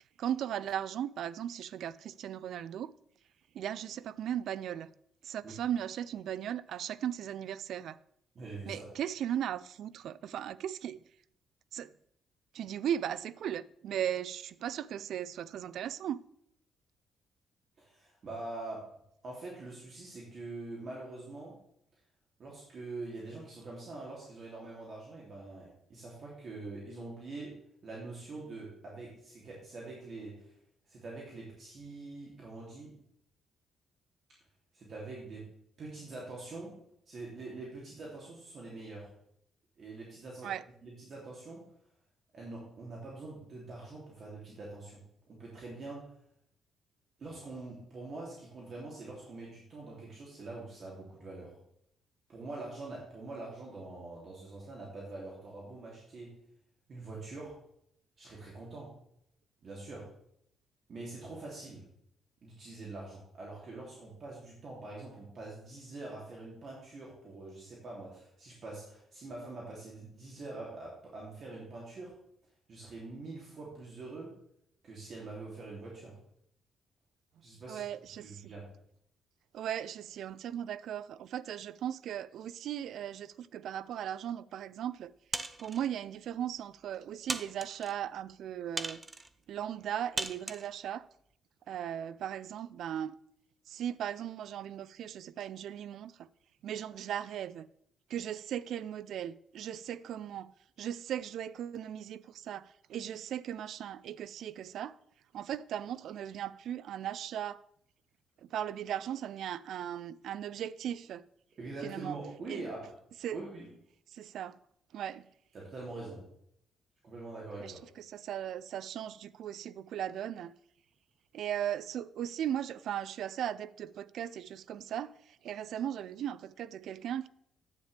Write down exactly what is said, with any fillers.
Quand tu auras de l'argent, par exemple, si je regarde Cristiano Ronaldo, il a je sais pas combien de bagnoles. Sa femme lui achète une bagnole à chacun de ses anniversaires. Mais Mais ça, qu'est-ce qu'il en a à foutre? Enfin, qu'est-ce qui... c'est- Tu dis oui, bah c'est cool, mais je suis pas sûre que ce soit très intéressant. bah, en fait, le souci, c'est que malheureusement, lorsque il y a des gens qui sont comme ça, hein, lorsqu'ils ont énormément d'argent, et ben, ils savent pas que ils ont oublié la notion de avec c'est que- c'est avec les c'est avec les petits comment on dit c'est avec des petites attentions c'est les, les petites attentions ce sont les meilleures et les petites atten- Ouais. les petites attentions elles n'ont- on n'a pas besoin de d'argent pour faire de petites attentions. On peut très bien lorsqu'on pour moi ce qui compte vraiment c'est lorsqu'on met du temps dans quelque chose, c'est là où ça a beaucoup de valeur. Pour moi, l'argent, n'a- pour moi, l'argent dans, dans ce sens-là n'a pas de valeur. T'auras beau m'acheter une voiture, je serai très content, bien sûr. Mais c'est trop facile d'utiliser de l'argent. Alors que lorsqu'on passe du temps, par exemple, on passe dix heures à faire une peinture pour, euh, je sais pas moi, si je passe, si ma femme a passé dix heures à, à- à me faire une peinture, je serais mille fois plus heureux que si elle m'avait offert une voiture. Je sais pas si tu Ouais, vois ce je que je veux suis. dire. Ouais, je suis entièrement d'accord. En fait, je pense que aussi, euh, je trouve que par rapport à l'argent, donc par exemple, pour moi, il y a une différence entre aussi les achats un peu euh, lambda et les vrais achats. Euh, par exemple, ben, si par exemple, moi j'ai envie de m'offrir, je sais pas, une jolie montre, mais genre que je la rêve, que je sais quel modèle, je sais comment, je sais que je dois économiser pour ça, et je sais que machin, et que ci et que ça, en fait, ta montre ne devient plus un achat par le biais de l'argent, ça devient un, un objectif, finalement. Exactement. Oui, Et ah, oui, c'est, oui, c'est ça. Ouais. t'as totalement raison. Je suis complètement d'accord avec Et je toi. trouve que ça, ça, ça change du coup aussi beaucoup la donne. Et euh, so- aussi, moi, je, enfin, je suis assez adepte de podcasts et de choses comme ça. Et récemment, j'avais vu un podcast de quelqu'un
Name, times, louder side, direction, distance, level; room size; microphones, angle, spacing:
voice 1, 0.2-2.9 3.5-4.9 5.2-8.0 8.7-11.0 11.7-11.9 12.5-16.2 40.4-40.6 77.7-78.5 79.5-85.1 85.6-89.0 89.5-91.0 91.7-93.2 93.7-96.3 96.6-97.7 98.1-100.5 100.8-105.0 105.3-107.6 108.4-111.2 111.8-112.2 112.5-112.6 113.2-113.4 114.1-114.6 114.9-115.3 117.6-120.5 121.3-125.1 125.4-127.3, right 10 dB, 75° right, 0.4 m, -37 dB
voice 2, 8.3-8.9 17.8-19.0 19.2-21.6 22.4-30.5 30.9-33.0 34.7-35.5 35.8-39.1 39.8-40.5 40.8-41.7 42.3-45.0 45.3-46.1 47.2-51.6 52.3-56.4 56.9-57.6 58.2-59.0 59.6-60.1 60.9-61.9 62.4-72.1 72.7-74.4 74.8-76.2 77.4-77.8 78.2-78.7 111.6-112.9 113.3-113.7 115.5-116.3 117.0-117.8, right 2 dB, 50° right, 2.8 m, -44 dB
sound 1, 85.3-85.9 86.6-86.7 87.3-87.9 88.8-89.3 90.2-90.7, right 2 dB, 25° right, 0.6 m, -37 dB
10.5 x 8.8 x 3.3 m
cardioid pair, 90°, 0 cm